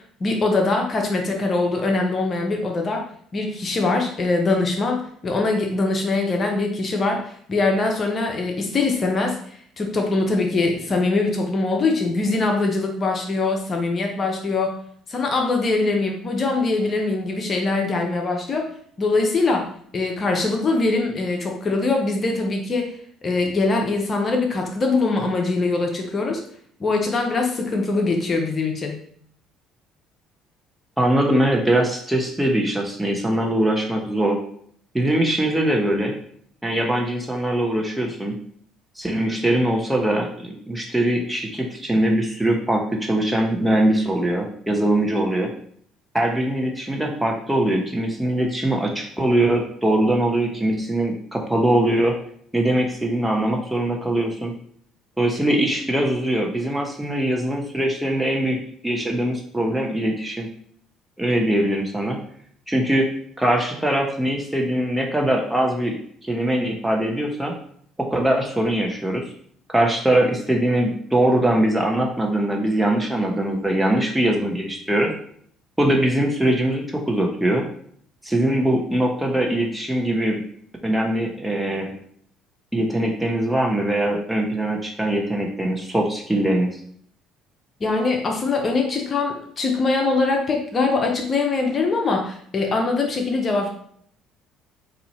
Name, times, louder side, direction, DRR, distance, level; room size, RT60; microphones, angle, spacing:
voice 1, 0.2-3.0 3.3-9.4 9.8-14.8 15.1-18.7 19.0-22.9 23.2-26.4 26.8-29.0 87.8-93.7, left 3 dB, 40° left, 2 dB, 0.9 m, -22 dB
voice 2, 31.0-34.4 34.9-36.1 36.6-38.4 39.0-45.5 46.1-52.1 52.5-54.5 55.2-58.6 58.8-60.5 61.2-62.2 62.7-63.1 63.4-66.0 66.2-67.5 68.0-69.2 69.7-75.1 75.8-77.6 78.2-80.4 80.8-82.0 82.7-86.7, right 1 dB, 10° right, 1 dB, 1.2 m, -22 dB
4.2 x 2.8 x 4.3 m, 0.63 s
hypercardioid pair, 65°, 0 cm